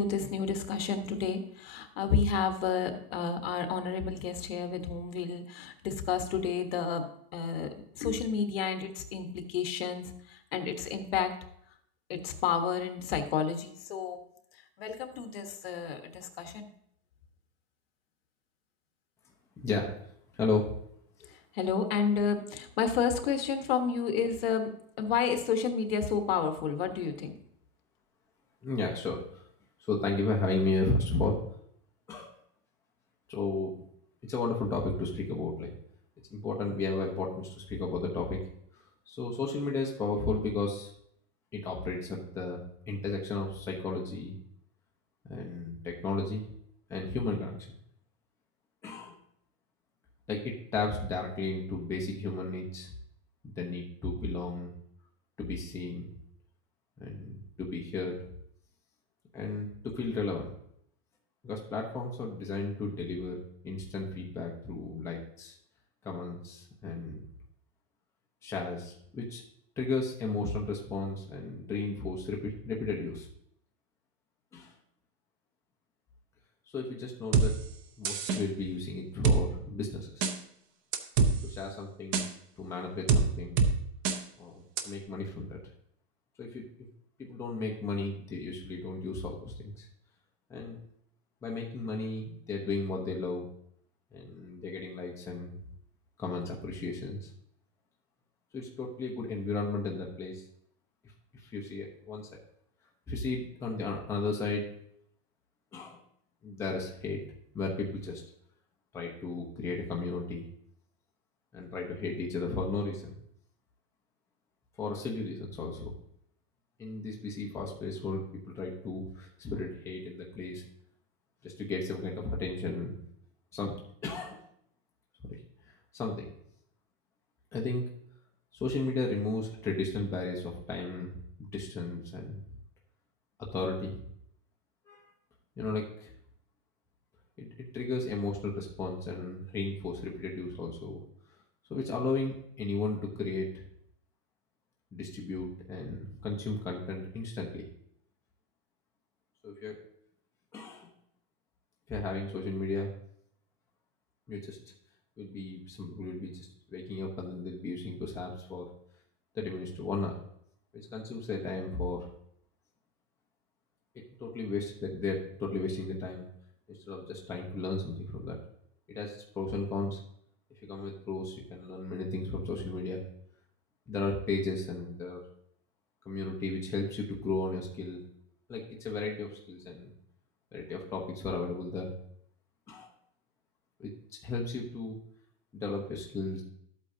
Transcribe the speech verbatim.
this new discussion today. Uh, we have uh, uh, our honorable guest here with whom we'll discuss today the uh, social media and its implications and its impact, its power in psychology. So, welcome to this uh, discussion. Yeah. Hello. Hello, and uh, my first question from you is um, why is social media so powerful? What do you think? Yeah, sure. So thank you for having me here, first of all. So it's a wonderful topic to speak about. Like it's important. We have importance to speak about the topic. So social media is powerful because it operates at the intersection of psychology and technology and human connection. Like it taps directly into basic human needs, the need to belong, to be seen, and to be heard, and to feel relevant. Because platforms are designed to deliver instant feedback through likes, comments, and shares, which triggers emotional response and reinforce repeat, repeated use. So if you just know that most will be using it for businesses to share something, to manipulate something, or to make money from that. So if, you, if people don't make money, they usually don't use all those things. And by making money, they're doing what they love, and they're getting likes and comments, appreciations. So it's totally a good environment in that place. If, if you see it one side, if you see it on the o- another side, there is hate where people just try to create a community and try to hate each other for no reason, for silly reasons also. In this busy, fast-paced world, people try to spread hate in that place just to get some kind of attention, some sorry, something. I think social media removes traditional barriers of time, distance, and authority. You know, like it, it triggers emotional response and reinforce repeated use also. So it's allowing anyone to create, distribute, and consume content instantly. So if you're if you're having social media, you just will be some people will be just waking up and then they'll be using those apps for thirty minutes to one hour, which consumes their time for it totally wastes that they're totally wasting the time instead of just trying to learn something from that. It has its pros and cons. If you come with pros, you can learn many things from social media. There are pages and there are community which helps you to grow on your skill. Like it's a variety of skills and variety of topics are available there, which helps you to develop your skills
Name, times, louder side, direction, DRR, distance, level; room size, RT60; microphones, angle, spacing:
voice 1, 0.0-7.1 7.3-7.7 7.9-11.3 12.1-14.2 14.8-16.7 21.3-24.7 25.0-27.3, left 6 dB, 70° left, 7 dB, 1.3 m, -31 dB
voice 2, 19.6-20.0 20.3-20.7 21.2-21.3 28.6-29.4 29.8-31.4 32.1-32.3 33.3-33.8 34.2-35.7 36.3-38.4 38.7-40.9 41.5-44.4 45.3-46.5 46.9-47.6 48.8-49.2 50.3-52.9 53.4-54.7 55.4-56.1 57.0-58.3 59.3-60.5 61.4-65.5 66.0-67.2 68.4-69.4 69.8-73.3 74.5-74.7 76.7-77.6 78.0-80.3 81.4-82.2 82.6-83.6 84.4-85.6 86.4-86.9 87.2-89.9 90.5-90.8 91.4-93.5 94.1-95.6 96.2-97.3 98.5-100.4 101.4-102.3 103.1-104.7 105.7-106.0 106.4-107.2 107.5-108.2 108.9-110.5 111.5-113.2 114.8-115.9 116.8-120.7 121.4-122.9 123.5-124.4 125.9-126.3 127.5-127.8 128.5-131.1 131.5-132.4 133.5-134.0 134.9-135.0 135.6-136.1 137.4-141.0 141.7-143.6 144.9-147.7 149.4-149.9 150.5-150.9 151.9-152.9 154.3-154.6 155.2-158.7 159.3-160.2 160.7-162.1 163.9-166.3 166.7-168.4 168.9-170.0 170.6-173.0 173.9-175.2 176.0-178.0 178.5-179.9 180.5-181.9 182.7-182.9 183.8-183.9 184.2-185.0 185.5-186.4, left 3 dB, 10° left, -2 dB, 0.8 m, -34 dB
sound 1, 77.3-77.5 78.0-78.4 79.2-79.4 80.2-80.3 80.9-81.3 82.1-82.3 83.1-83.2 83.6-83.7 84.0-84.2 84.8-84.9, right 4 dB, 25° right, 0.6 m, -24 dB
12.5 x 8.3 x 2.7 m, 0.69 s
supercardioid pair, 180°, 30 cm